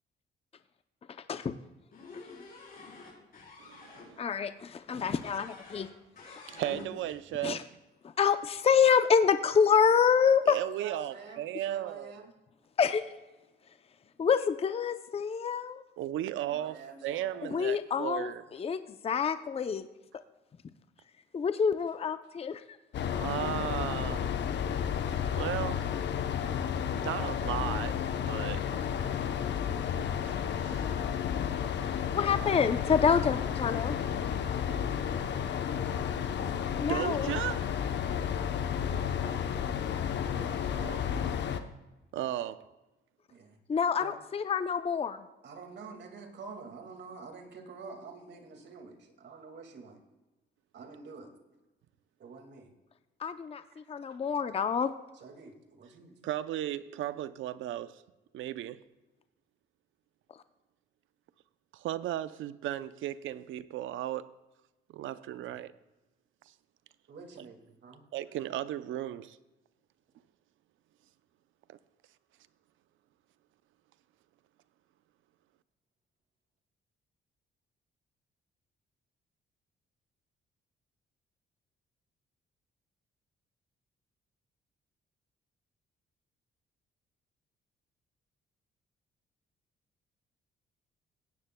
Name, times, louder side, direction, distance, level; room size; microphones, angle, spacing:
sound 1, 1.9-4.1 4.9-5.9 6.2-7.2, left 3 dB, 45° left, 4.1 m, -48 dB
voice 1, 3.6-4.4 6.5-7.7 10.5-12.1 16.0-16.8 17.0-18.4 23.2-24.4 25.4-25.9 26.9-28.8 30.2-30.9 36.8-37.7 42.1-42.7 56.2-58.0 58.3-58.8 61.7-64.3 64.9-65.7 68.1-69.4, right 12 dB, 80° right, 0.6 m, -35 dB
voice 2, 4.2-5.9 6.3-6.4 7.4-7.6 8.2-10.6 12.8-13.1 14.2-15.8 17.5-19.9 21.3-22.6 32.1-34.0 36.8-37.3 43.7-45.2 53.2-53.6 53.9-54.9, left 6 dB, 30° left, 0.6 m, -27 dB
voice 3, 10.8-12.3 16.4-17.7 34.5-36.9 40.3-41.7 43.3-43.6 44.0-44.2 45.4-50.0 50.7-51.3 52.2-52.7 53.5-53.8 54.1-54.3 55.1-56.1 65.3-65.6 67.1-68.0, right 4 dB, 60° right, 2.1 m, -48 dB
Air Extractor Fan Public Toilets A, 22.9-41.6, left 8 dB, 65° left, 0.8 m, -32 dB
16.5 x 9.5 x 2.2 m
cardioid pair, 90°, 20 cm